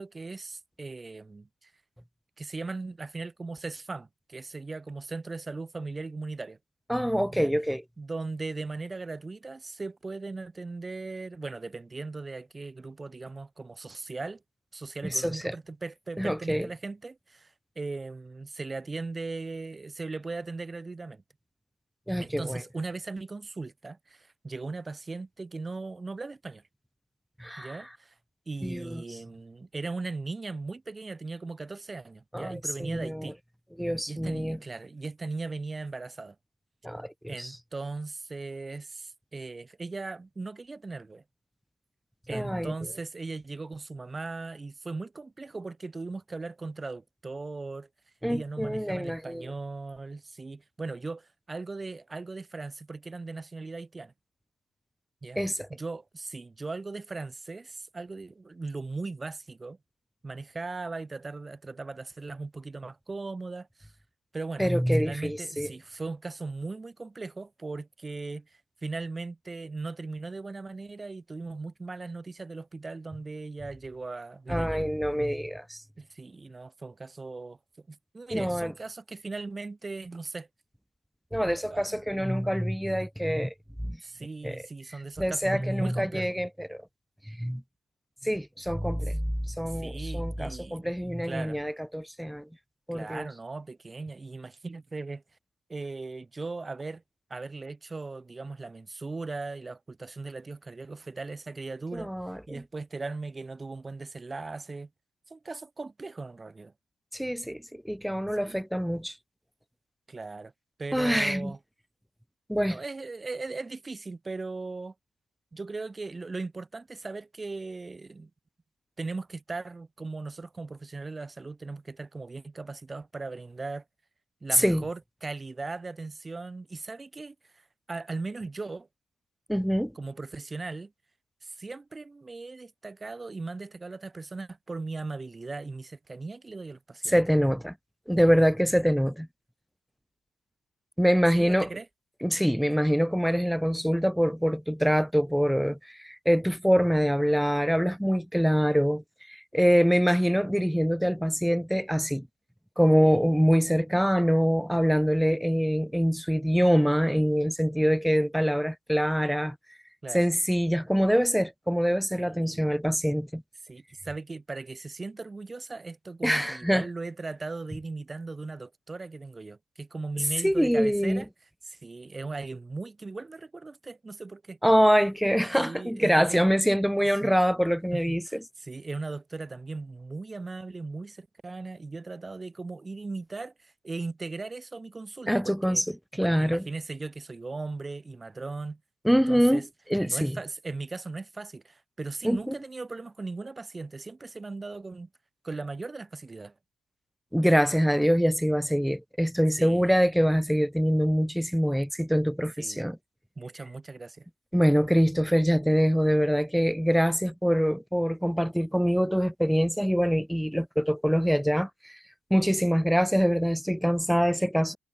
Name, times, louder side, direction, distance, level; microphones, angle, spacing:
voice 1, 0.0-1.7 2.4-6.6 7.3-7.5 8.0-14.4 14.7-21.2 22.2-26.6 27.6-28.1 28.5-33.4 34.1-36.3 37.3-41.2 42.3-47.9 48.3-54.1 55.2-55.4 55.7-59.8 60.2-63.9 64.3-64.7 65.0-74.9 76.0-77.6 77.9-80.5 81.4-82.0 84.0-86.4 89.6-90.8 91.3-91.6 92.9-95.2 95.7-97.0 97.3-102.1 102.5-104.9 105.3-106.7 108.3-108.6 110.1-110.5 110.8-111.6 112.6-114.9 115.5-118.3 119.0-123.8 124.4-127.6 127.9-128.9 129.9-130.9 131.4-137.2 141.3-141.9 153.0-153.2 160.0-160.3 162.2-162.7 163.6-171.3 171.6-174.6 175.6-176.5 177.2-177.3 177.9-185.8 186.1-188.8 189.1-189.7 190.1-195.1 195.4-196.5 199.6-199.9 202.6-202.9 203.4-204.3, right 3 dB, 30° right, 4.5 m, -38 dB
voice 2, 6.9-7.8 15.1-15.5 16.2-16.7 22.1-22.6 27.4-27.8 28.6-29.0 32.3-33.3 33.8-34.6 36.8-37.1 37.4-37.5 42.3-42.7 48.2-49.5 55.4-55.7 64.6-65.7 74.5-75.8 78.3-78.7 81.3-83.5 83.9-84.0 84.4-84.6 85.2-86.8 87.3-87.6 88.2-92.4 92.9-93.3 101.9-102.4 107.1-109.1 110.9-111.5 112.5-112.8 124.6-124.8 129.5-129.9 137.1-137.7 138.1-139.3 141.0-141.7 142.2-149.0 149.3-152.2 152.8-159.6 160.1-163.4 166.2-166.8 170.4-171.2 174.6-178.2 185.3-185.8 186.2-186.7 189.0-189.6 189.9-190.3 192.2-192.5 197.3-203.0 204.5-212.0 212.3-214.8, equal, ahead, 1.0 m, -25 dB
hypercardioid pair, 40°, 0 cm